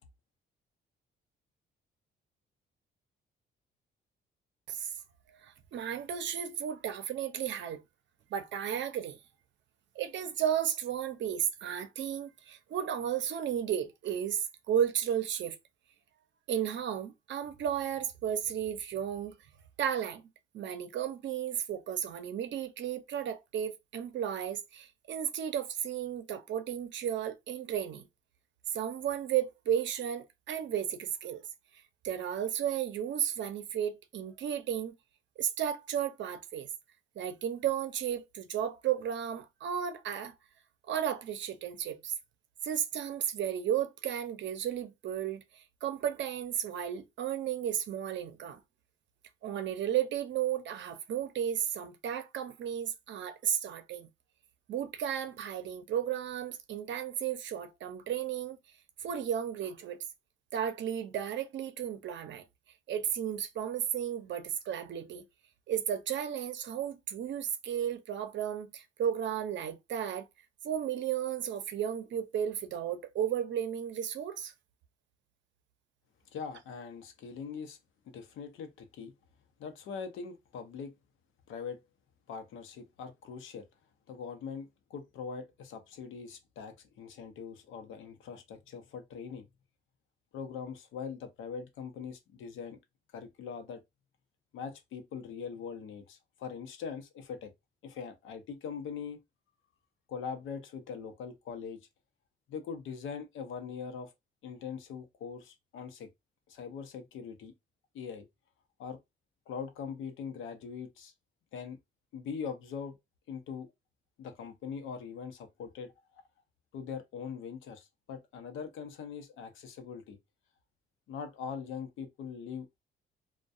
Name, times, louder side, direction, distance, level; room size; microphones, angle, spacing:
voice 1, 5.4-7.8 8.3-9.2 10.0-15.6 16.5-19.3 19.8-20.2 20.5-28.0 28.7-31.4 32.0-34.9 35.4-36.7 37.2-40.3 40.9-42.1 42.6-48.6 49.4-54.1 54.7-58.6 59.0-60.0 60.5-62.4 62.9-65.2 65.7-70.3 70.6-74.5, right 9 dB, 65° right, 0.6 m, -34 dB
voice 2, 76.3-77.8 78.1-79.1 79.6-80.9 81.5-81.8 82.3-83.6 84.1-89.5 90.3-92.8 93.1-93.8 94.5-97.5 97.8-99.2 100.1-101.8 102.5-104.1 104.4-106.1 106.5-107.5 107.9-108.3 108.8-109.0 109.5-111.1 111.5-111.8 112.1-113.0 113.3-113.7 114.2-115.9 116.7-120.2 121.1-122.8, left 6 dB, 80° left, 0.7 m, -42 dB
2.3 x 2.2 x 2.6 m
cardioid pair, 90°, 20 cm